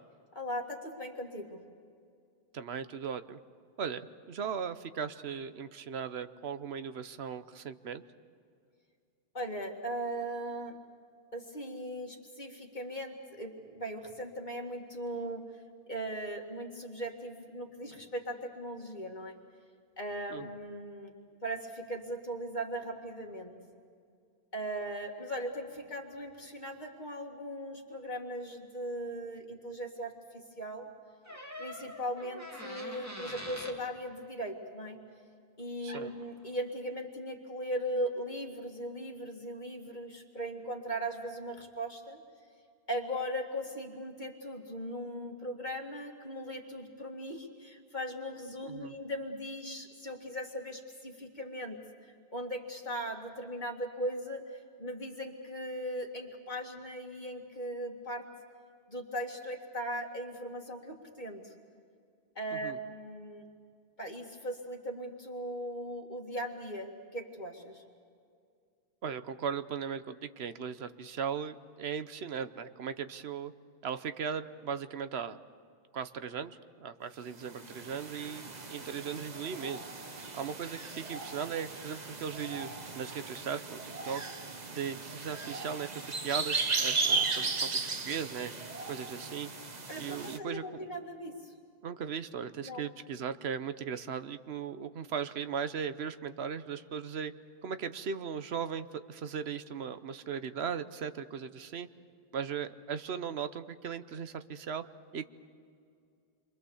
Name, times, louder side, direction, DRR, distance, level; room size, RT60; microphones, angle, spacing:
voice 1, 0.3-1.6 9.3-10.8 11.3-15.4 15.9-19.4 20.0-21.1 21.4-23.5 24.5-30.9 31.6-35.0 35.6-42.2 42.9-58.3 58.9-61.5 62.4-63.5 64.0-67.8 89.9-91.5 92.6-92.9, equal, 45° left, 2 dB, 2.2 m, -39 dB
voice 2, 2.5-3.4 3.8-8.0 20.3-20.5 35.8-36.1 48.6-48.9 62.6-62.8 69.0-73.5 73.8-75.4 75.9-79.9 80.3-84.2 84.7-87.7 88.0-88.5 88.9-89.5 90.0-90.6 91.8-97.3 97.6-101.9 102.3-104.8 105.1-105.3, right 7 dB, 80° right, 11 dB, 1.1 m, -38 dB
sound 1, 31.3-33.8 35.9-36.1, equal, 15° right, 2.5 m, -44 dB
sound 2, 77.4-90.4, right 4 dB, 45° right, 1.3 m, -36 dB
28.0 x 24.0 x 7.1 m, 2.3 s
omnidirectional pair, 1.1 m